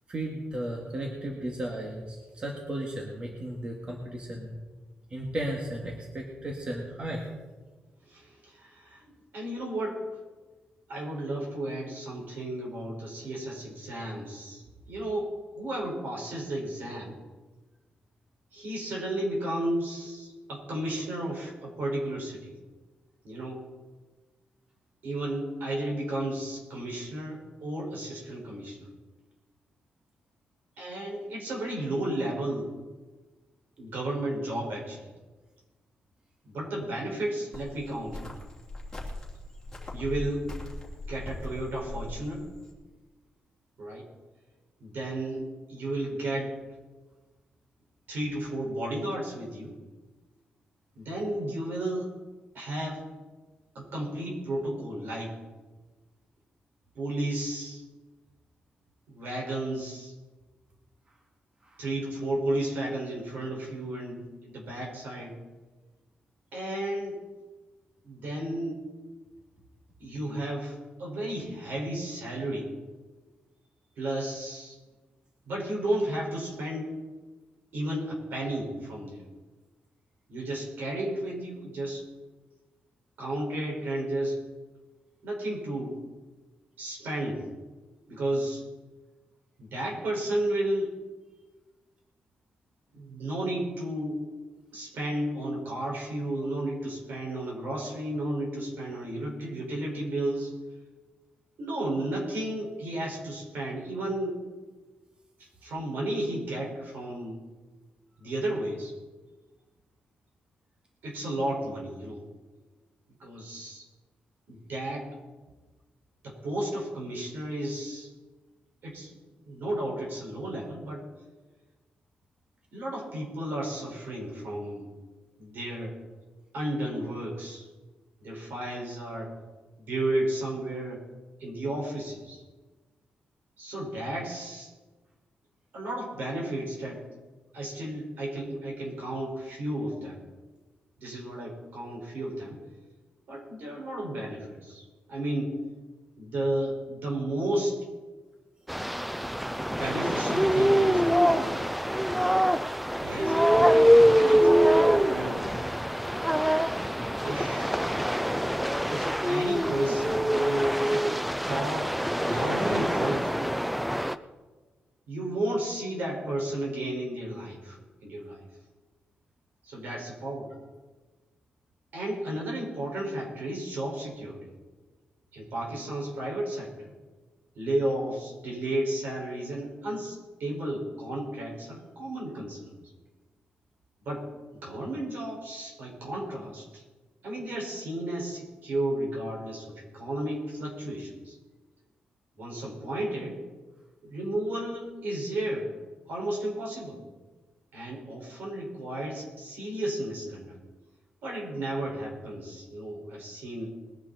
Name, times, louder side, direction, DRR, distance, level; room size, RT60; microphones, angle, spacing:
voice 1, 0.1-4.5 5.1-7.2 61.7-61.8, right 1 dB, 30° right, -1 dB, 2.1 m, -35 dB
voice 2, 8.1-9.0 9.3-10.1 10.9-17.2 18.5-22.5 23.2-23.6 25.0-28.9 30.8-32.7 33.8-35.1 36.4-38.3 39.8-40.5 41.1-42.4 43.8-44.1 44.8-46.6 48.1-49.7 51.0-52.1 52.5-53.0 53.8-55.4 57.0-57.8 59.1-60.1 61.8-65.4 66.5-67.2 68.0-68.8 70.0-72.7 74.0-74.8 75.5-76.9 77.7-79.2 80.3-82.0 83.2-84.4 85.2-86.0 86.8-87.4 88.1-88.6 89.6-90.9 92.9-94.2 94.7-100.5 101.6-104.4 105.4-107.4 108.2-108.9 111.0-112.3 113.2-113.9 114.5-115.1 116.2-118.1 118.8-119.2 119.4-121.1 122.7-124.9 125.4-126.0 126.5-127.7 128.2-129.3 129.8-131.0 131.4-132.4 133.6-134.7 135.7-137.0 137.5-140.2 141.0-142.6 143.3-145.6 146.2-147.8 149.8-151.6 153.0-154.6 155.0-155.4 157.2-157.8 158.9-161.1 161.5-163.5 165.1-168.4 169.6-170.5 171.9-174.5 175.3-176.9 177.6-182.7 184.1-184.3 184.5-186.8 187.2-191.4 192.4-193.4 194.0-195.7 196.1-197.0 197.7-200.6 201.2-203.7, right 1 dB, 75° right, -1 dB, 5.3 m, -33 dB
Cricket, 37.5-42.7, left 1 dB, 15° left, 3.0 m, -40 dB
sound 1, 148.7-164.1, equal, ahead, 0.5 m, -24 dB
21.0 x 10.5 x 4.3 m, 1.3 s
wide cardioid pair, 135°, 3 cm